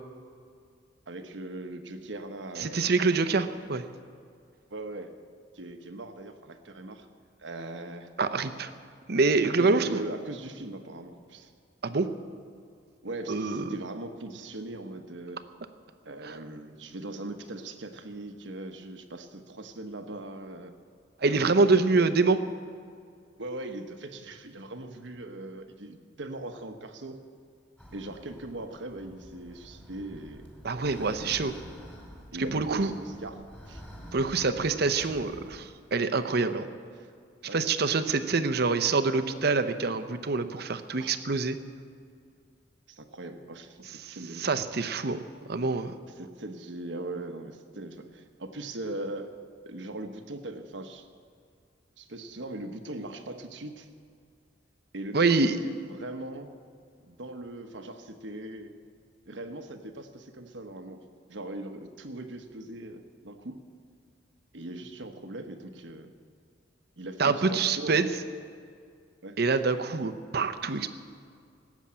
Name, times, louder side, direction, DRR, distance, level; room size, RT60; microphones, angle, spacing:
voice 1, 1.1-2.9 4.7-5.1 5.5-7.1 7.4-8.1 9.4-11.5 13.0-15.4 16.0-20.7 21.5-21.7 21.9-22.1 23.4-27.2 27.9-30.5 30.8-31.3 32.3-33.8 36.5-36.7 37.4-37.7 41.0-41.1 42.9-44.5 46.2-49.3 49.7-51.1 52.0-53.9 54.9-56.5 57.1-58.7 59.3-61.0 61.3-63.6 64.5-66.1 67.0-68.2 69.2-69.4, right 2 dB, 80° right, 7 dB, 1.1 m, -40 dB
voice 2, 2.6-3.8 8.2-8.7 9.1-10.0 11.8-12.1 13.3-13.8 16.2-16.4 21.2-22.4 30.6-31.5 32.4-32.9 34.1-36.6 37.5-41.6 44.0-45.2 45.5-45.9 55.1-55.6 67.2-68.1 69.4-70.9, right 4 dB, 60° right, 10 dB, 0.8 m, -26 dB
sound 1, 27.8-35.7, equal, 10° left, 2.6 m, -48 dB
18.0 x 7.4 x 8.6 m, 2.2 s
head